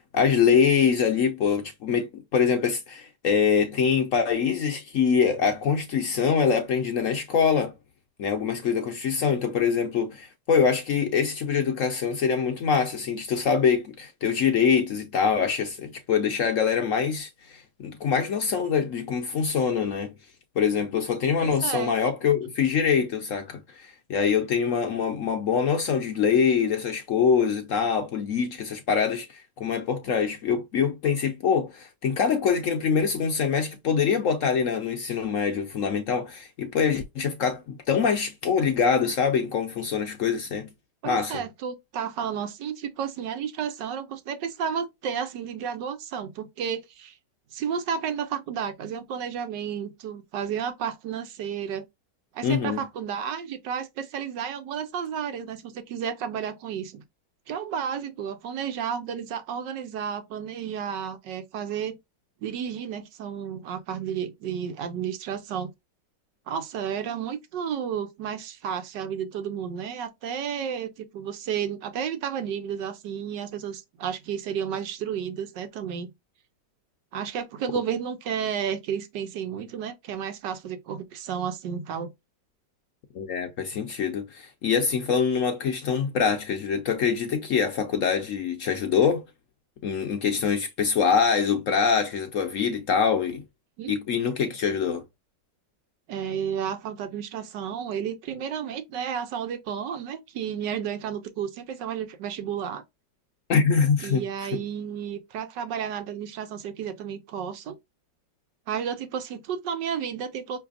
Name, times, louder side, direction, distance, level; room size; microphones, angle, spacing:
voice 1, 0.1-7.7 8.2-20.1 20.6-40.7 41.0-41.4 52.4-52.9 83.1-89.3 89.8-93.4 93.9-95.0 103.5-104.2 104.5-104.6, left 6 dB, 65° left, 0.8 m, -24 dB
voice 2, 21.4-21.9 41.0-47.2 47.5-51.8 52.3-57.0 57.5-62.0 62.4-65.7 66.5-76.1 77.1-82.1 93.8-93.9 96.1-102.8 104.0-107.8 108.7-110.6, right 8 dB, 85° right, 1.4 m, -32 dB
5.9 x 3.3 x 2.4 m
omnidirectional pair, 1.9 m